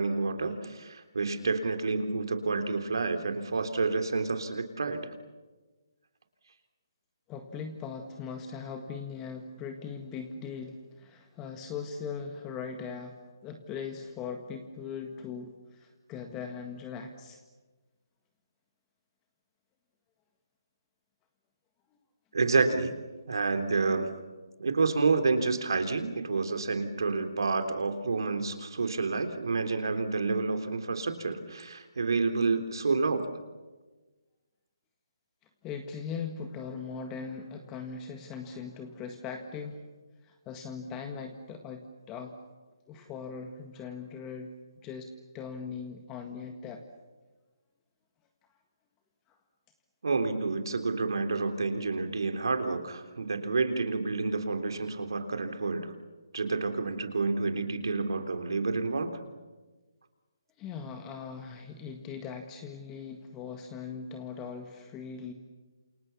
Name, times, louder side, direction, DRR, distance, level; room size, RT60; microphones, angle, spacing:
voice 1, 0.0-5.1 22.3-23.0 23.3-24.1 24.6-33.4 50.0-55.9 56.3-59.2, right 4 dB, 70° right, 7 dB, 3.5 m, -29 dB
voice 2, 7.3-17.4 35.6-39.8 40.2-42.4 42.9-44.5 44.8-46.8 49.3-49.4 60.6-65.3, left 6 dB, 15° left, 5 dB, 1.7 m, -40 dB
29.0 x 28.0 x 7.1 m, 1.3 s
hypercardioid pair, 160°, 2 cm